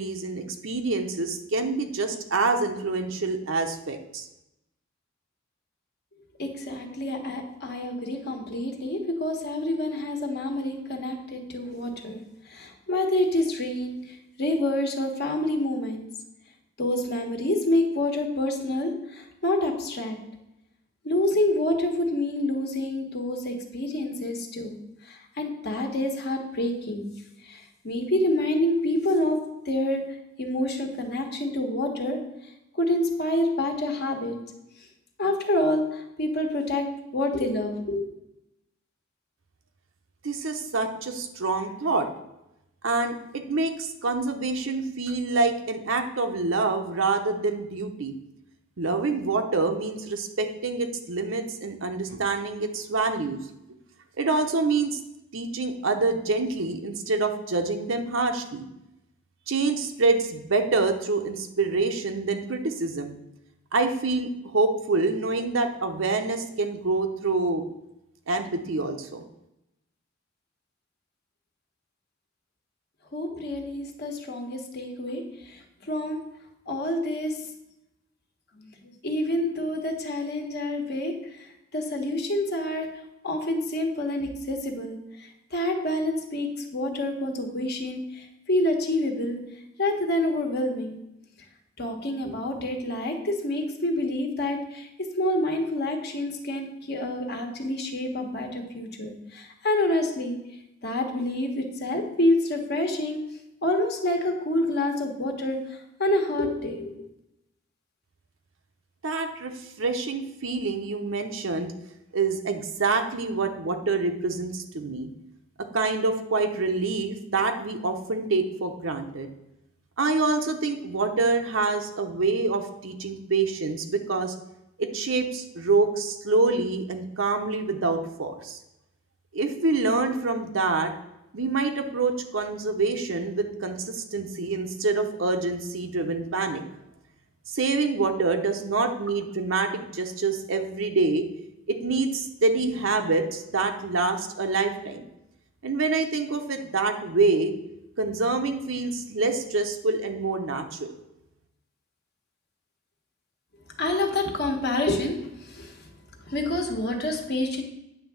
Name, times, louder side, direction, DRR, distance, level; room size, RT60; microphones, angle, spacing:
voice 1, 0.0-4.3 40.2-42.1 42.8-48.2 48.8-53.4 54.2-55.0 55.3-58.7 59.5-63.1 63.7-67.6 68.3-69.2 109.0-111.7 112.1-115.1 115.7-119.3 120.0-124.3 124.8-128.6 129.3-130.9 131.3-136.6 137.5-141.2 141.7-145.1 145.6-147.5 148.0-150.9, right 3 dB, 85° right, 6 dB, 0.9 m, -26 dB
voice 2, 6.4-16.1 16.8-20.2 21.0-24.8 25.0-27.1 27.4-29.4 29.6-30.1 30.4-32.2 32.7-34.4 35.2-36.9 37.1-38.1 73.1-76.2 76.7-77.4 78.5-82.9 83.2-89.4 89.8-91.0 91.8-94.9 95.2-100.4 100.8-103.2 103.6-105.6 106.0-106.9 153.8-155.9 156.2-157.6, left 1 dB, 55° left, 3 dB, 1.3 m, -27 dB
9.3 x 3.6 x 7.0 m, 0.88 s
head